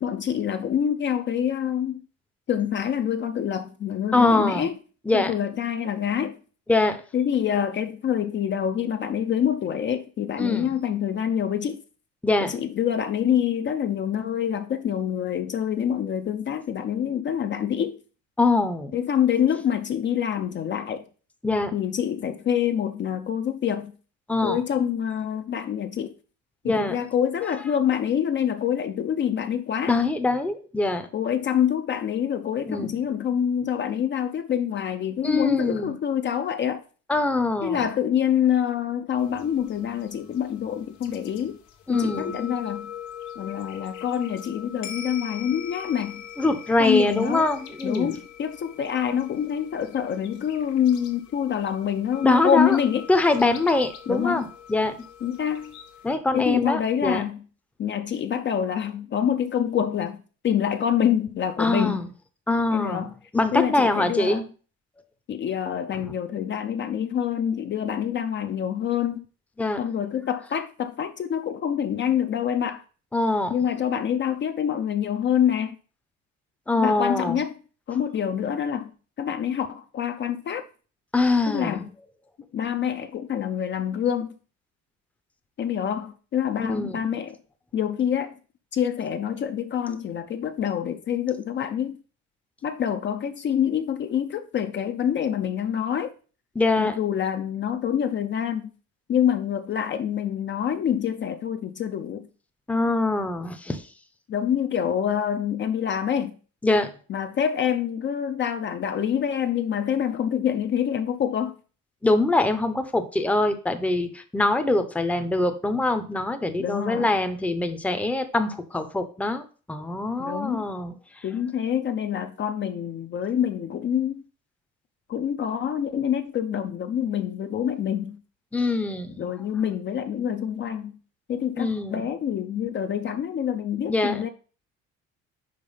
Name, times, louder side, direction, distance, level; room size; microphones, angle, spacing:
voice 1, 0.0-2.0 2.5-4.7 5.1-6.4 7.1-11.8 12.5-18.0 18.9-21.0 21.7-24.0 24.4-26.1 26.6-29.9 31.1-36.8 37.6-41.6 41.9-42.9 43.4-46.2 46.8-47.4 47.8-53.1 54.1-54.4 55.2-55.7 56.3-57.4 57.8-62.0 62.7-63.1 63.5-64.5 65.3-69.2 69.8-72.8 73.5-75.8 76.8-77.6 77.9-78.9 79.2-80.6 81.5-81.9 82.5-84.3 85.6-87.4 87.7-88.4 88.7-92.0 92.6-96.1 96.8-98.7 99.1-102.3 104.3-106.4 107.1-111.5 116.6-117.1 120.2-120.6 121.2-124.2 125.1-128.2 129.2-131.0 131.3-134.3, left 9 dB, 40° left, 0.5 m, -26 dB
voice 2, 4.1-4.7 5.1-5.3 6.7-7.0 10.4-10.8 12.2-12.5 18.4-19.0 21.4-21.8 24.3-24.6 26.6-27.0 29.9-31.1 32.7-32.9 35.2-35.9 37.1-37.9 41.9-42.4 46.4-48.1 52.2-52.8 53.1-55.0 56.0-57.2 61.6-62.1 62.5-64.4 69.6-69.8 73.1-73.7 76.7-77.4 81.1-81.9 86.6-87.1 96.5-97.0 102.7-103.9 106.6-106.9 112.0-121.2 128.5-129.3 131.6-132.1 133.9-134.2, left 2 dB, 5° left, 0.6 m, -24 dB
sound 1, 39.2-56.2, left 9 dB, 90° left, 1.1 m, -42 dB
5.1 x 4.4 x 5.5 m
cardioid pair, 125°, 29 cm